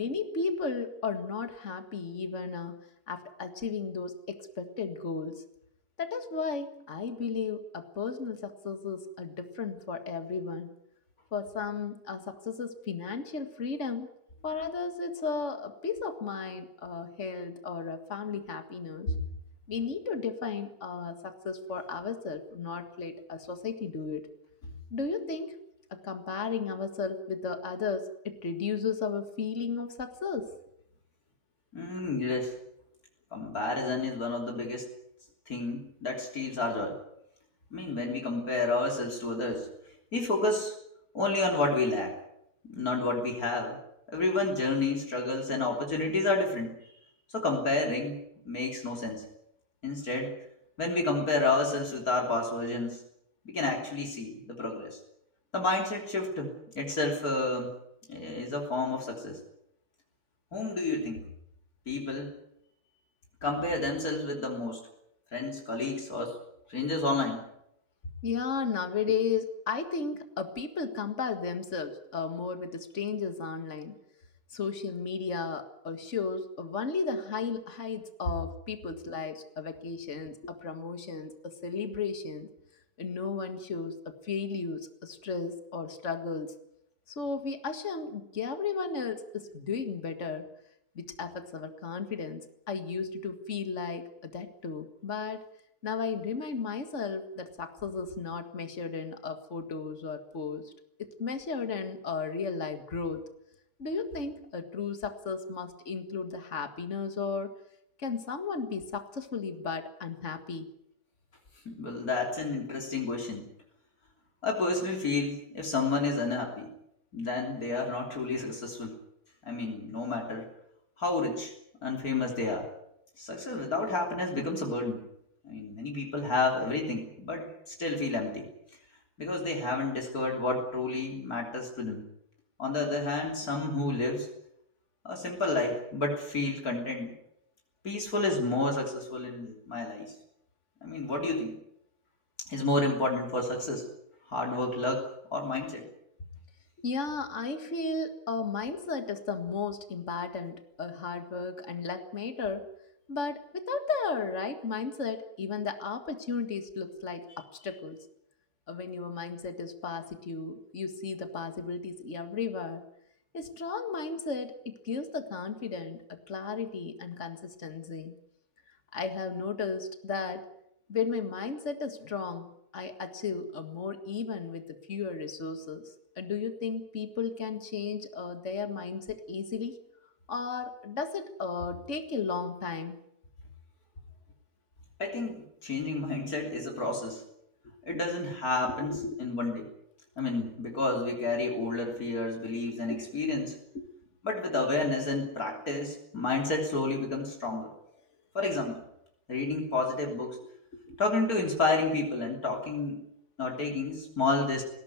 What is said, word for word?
Many people are not happy even uh, after achieving those expected goals. That is why I believe a personal success is a different for everyone. For some, a success is financial freedom. For others, it's a, a peace of mind, a health, or a family happiness. We need to define uh, success for ourselves, not let a society do it. Do you think uh, comparing ourselves with the others it reduces our feeling of success? Mm, yes, comparison is one of the biggest thing that steals our joy. I mean, when we compare ourselves to others, we focus only on what we lack, not what we have. Everyone's journey, struggles, and opportunities are different. So, comparing makes no sense. Instead, when we compare ourselves with our past versions, we can actually see the progress. The mindset shift itself uh, is a form of success. Whom do you think people compare themselves with the most? Friends, colleagues, or strangers online? Yeah, nowadays I think uh, people compare themselves uh, more with the strangers online. Social media uh, shows only the high heights of people's lives, uh, vacations, uh, promotions, uh, celebrations. No one shows uh, failures, uh, stress, or struggles. So we assume everyone else is doing better, which affects our confidence. I used to feel like that too, but now I remind myself that success is not measured in uh, photos or posts. It's measured in uh, real life growth. Do you think a true success must include the happiness or can someone be successfully but unhappy? Well, that's an interesting question. I personally feel if someone is unhappy, then they are not truly successful. I mean, no matter how rich and famous they are, success without happiness becomes a burden. I mean, many people have everything but still feel empty because they haven't discovered what truly matters to them. On the other hand, some who lives a simple life but feel content, peaceful is more successful in my life. I mean, what do you think is more important for success? Hard work, luck, or mindset? Yeah, I feel a mindset is the most important. Uh, hard work and luck matter, but without the right mindset, even the opportunities looks like obstacles. Uh, When your mindset is positive, you see the possibilities everywhere. A strong mindset it gives the confidence, a clarity, and consistency. I have noticed that when my mindset is strong, I achieve a more even with the fewer resources. Uh, Do you think people can change uh, their mindset easily, or does it uh, take a long time? I think changing mindset is a process. It doesn't happen in one day. I mean, because we carry older fears, beliefs, and experience. But with awareness and practice, mindset slowly becomes stronger. For example, reading positive books, talking to inspiring people, and talking or taking small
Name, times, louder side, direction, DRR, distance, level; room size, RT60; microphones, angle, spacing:
voice 1, 0.0-2.8 3.1-5.4 6.0-10.7 11.3-14.1 14.4-19.1 19.7-24.3 24.9-25.6 25.9-30.5 68.2-74.0 74.5-82.5 83.0-86.5 87.1-90.5 91.0-95.4 95.8-100.7 101.0-103.2 103.8-107.5 108.0-110.7 146.8-152.7 153.1-158.0 158.7-162.8 163.3-168.2 168.9-170.5 170.9-175.8 176.2-179.8 180.3-183.0 187.9-188.0 188.9-189.1 192.9-193.0 193.7-193.8 200.9-201.0, left 5 dB, 50° left, 8 dB, 2.1 m, -34 dB
voice 2, 31.7-32.6 33.3-34.9 35.5-37.0 37.7-39.7 40.1-40.7 41.1-42.1 42.6-43.8 44.1-46.7 47.3-48.2 48.5-49.2 49.8-50.3 50.8-53.0 53.5-55.0 55.5-57.7 58.1-59.4 60.5-61.3 61.9-62.3 63.4-64.8 65.3-66.4 66.7-67.4 111.7-113.5 114.4-116.7 117.1-119.0 119.4-120.5 121.0-121.5 121.8-122.7 123.2-125.0 125.4-128.5 129.2-132.0 132.6-134.3 135.1-137.1 137.8-140.1 140.8-141.5 142.5-143.8 144.3-145.9 185.0-187.2 187.9-189.7 190.2-193.6 194.2-197.7 198.3-198.8 199.3-200.4 201.0-203.0 203.4-204.6, left 3 dB, 70° left, 1 dB, 3.8 m, -30 dB
20.0 x 17.0 x 9.5 m, 0.77 s
omnidirectional pair, 1.6 m